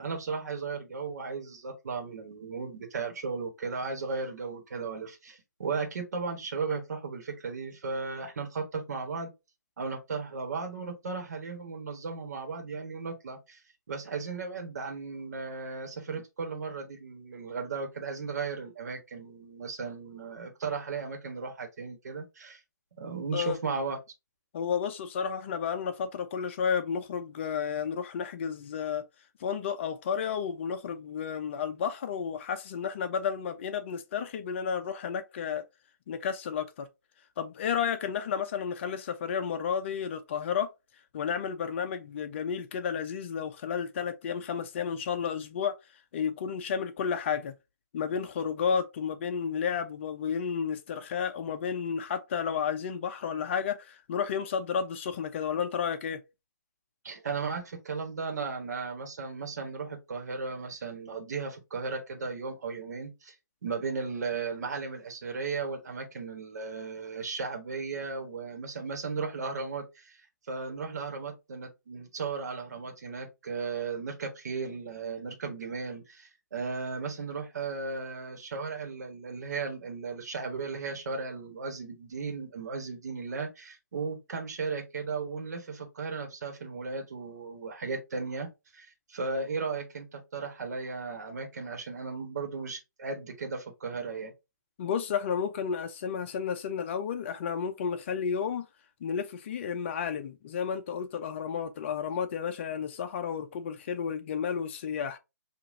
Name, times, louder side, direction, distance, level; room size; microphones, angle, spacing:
voice 1, 0.0-9.3 9.8-13.6 13.9-22.6 23.0-24.0 57.0-63.3 63.6-70.2 70.5-94.3, right 4 dB, 60° right, 1.3 m, -36 dB
voice 2, 24.5-29.0 29.4-35.6 36.1-36.9 37.4-40.7 41.1-45.7 46.1-47.5 47.9-56.2 94.8-98.7 99.0-105.2, left 7 dB, 40° left, 0.7 m, -32 dB
5.1 x 2.6 x 2.6 m
hypercardioid pair, 145°, 10 cm